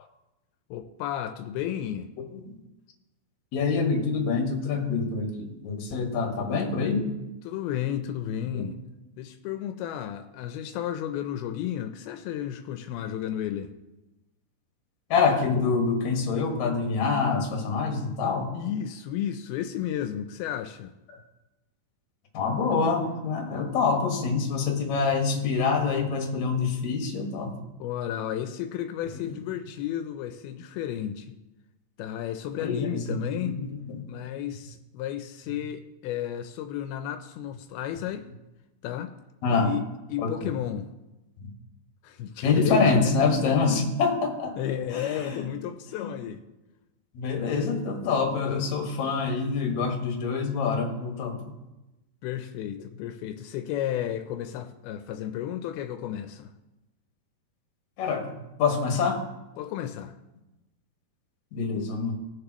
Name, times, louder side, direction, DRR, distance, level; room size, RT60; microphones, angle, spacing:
voice 1, 0.7-2.1 7.4-8.8 9.2-13.7 18.5-20.9 27.8-31.4 32.0-33.6 34.1-38.2 38.8-39.1 39.5-39.8 40.1-40.9 42.0-43.2 44.6-46.4 47.4-47.7 52.2-56.5 59.6-60.2, left 10 dB, 85° left, 7 dB, 2.5 m, -33 dB
voice 2, 3.5-7.1 8.5-8.6 15.1-18.5 22.3-27.5 29.2-29.4 32.6-34.1 39.4-39.7 40.2-40.5 41.4-41.5 42.4-44.6 44.9-45.5 47.1-51.4 58.0-59.2 61.5-62.1, left 4 dB, 55° left, 1 dB, 2.7 m, -26 dB
20.0 x 6.7 x 3.0 m, 1.0 s
omnidirectional pair, 4.3 m